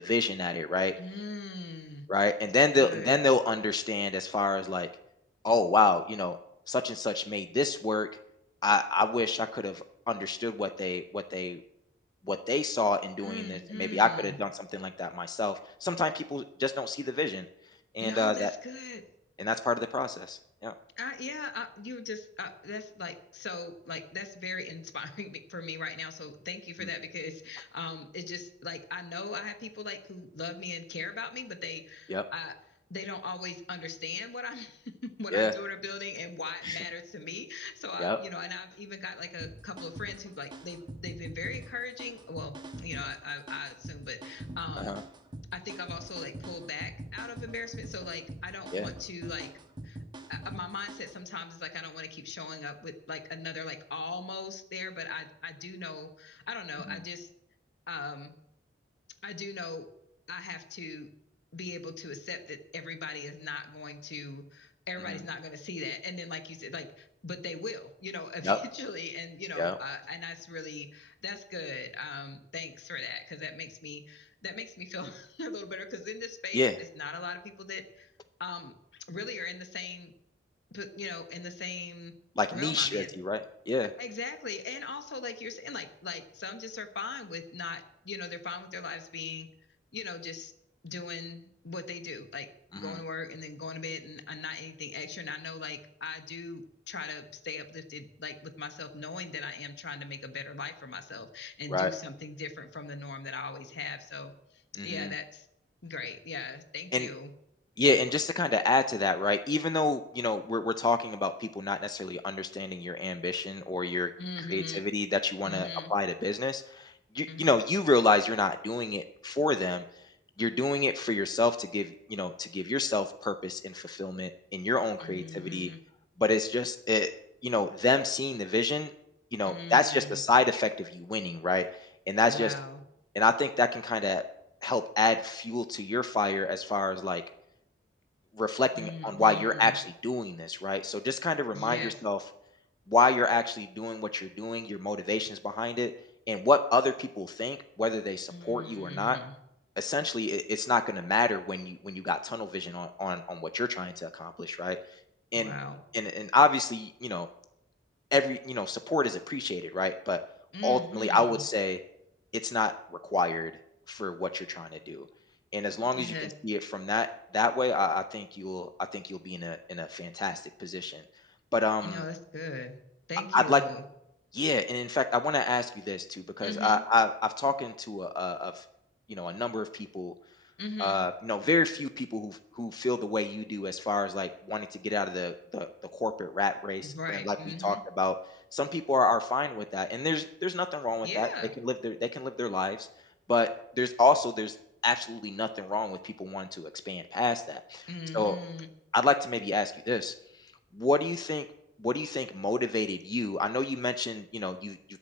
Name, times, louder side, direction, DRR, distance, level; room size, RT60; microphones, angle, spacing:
voice 1, 0.0-0.9 2.1-4.9 5.4-6.4 6.7-8.1 8.6-11.6 12.3-17.5 17.9-18.5 19.4-20.7 32.1-32.2 35.3-35.5 36.6-36.8 38.0-38.2 44.8-45.0 48.7-48.9 68.4-68.6 69.6-69.8 76.5-76.7 82.4-83.4 83.7-83.9 92.8-93.0 101.7-101.9 104.8-105.1 106.9-107.1 107.8-114.1 114.5-119.8 120.4-125.7 126.2-127.1 127.4-128.9 129.3-132.5 133.2-134.2 134.6-137.2 138.4-142.2 142.9-145.9 146.3-149.2 149.8-154.8 155.3-155.5 155.9-157.3 158.1-160.2 160.6-161.8 162.4-162.7 163.0-163.5 163.9-165.1 165.5-167.1 167.3-171.0 171.5-172.0 173.3-173.6 174.3-178.6 179.1-180.1 180.8-187.4 187.6-188.2 188.5-191.3 191.6-192.9 193.3-193.5 193.8-194.6 194.8-197.9 198.1-198.4 198.9-200.1 200.7-201.4 201.8-204.8, left 3 dB, 25° left, 10 dB, 0.5 m, -28 dB
voice 2, 1.0-2.1 2.8-3.2 13.2-14.4 18.0-19.0 21.0-32.5 32.9-45.0 45.5-49.5 49.8-50.0 50.3-57.3 57.9-58.4 59.2-59.9 60.3-61.1 61.5-78.1 78.4-78.7 79.1-80.1 80.7-82.1 82.5-83.1 84.0-89.5 89.9-90.5 90.8-92.5 92.7-105.5 105.8-107.3 114.2-114.9 115.4-115.9 117.3-117.5 125.0-125.8 129.5-130.2 132.3-132.8 138.7-139.8 141.5-142.0 148.3-149.4 155.4-155.8 160.5-161.4 165.8-166.3 171.8-172.8 173.1-173.8 176.4-176.8 180.6-181.0 186.8-187.8 191.0-191.5 197.9-198.7, left 4 dB, 70° left, 9 dB, 1.3 m, -39 dB
sound 1, 39.4-51.2, right 1 dB, 25° right, 1.2 m, -44 dB
12.5 x 7.3 x 8.8 m, 0.81 s
head